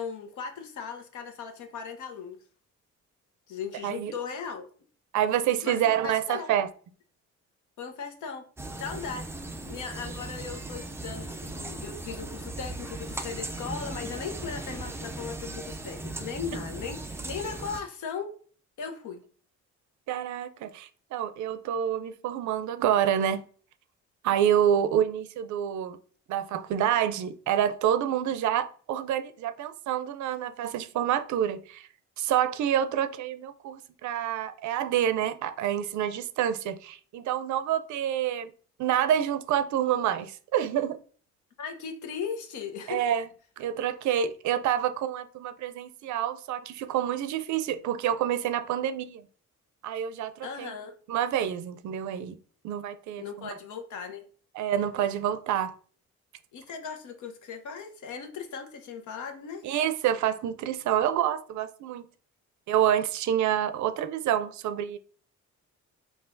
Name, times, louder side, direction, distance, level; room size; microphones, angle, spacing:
voice 1, 0.0-2.4 3.5-4.7 5.6-6.5 7.8-8.4 8.8-9.3 9.7-18.3 18.8-19.2 41.6-43.0 50.4-51.0 53.2-54.2 56.5-59.6, left 6 dB, 75° left, 0.9 m, -38 dB
voice 2, 5.1-6.7 20.1-23.4 24.2-26.0 26.3-31.9 32.2-38.5 38.8-41.0 42.9-43.3 43.6-49.2 49.8-50.7 51.1-52.3 52.6-53.5 54.5-55.7 59.6-62.1 62.7-65.0, right 10 dB, 70° right, 0.5 m, -27 dB
sound 1, 8.6-17.8, right 2 dB, 10° right, 0.3 m, -38 dB
5.5 x 2.4 x 2.6 m
cardioid pair, 90°, 30 cm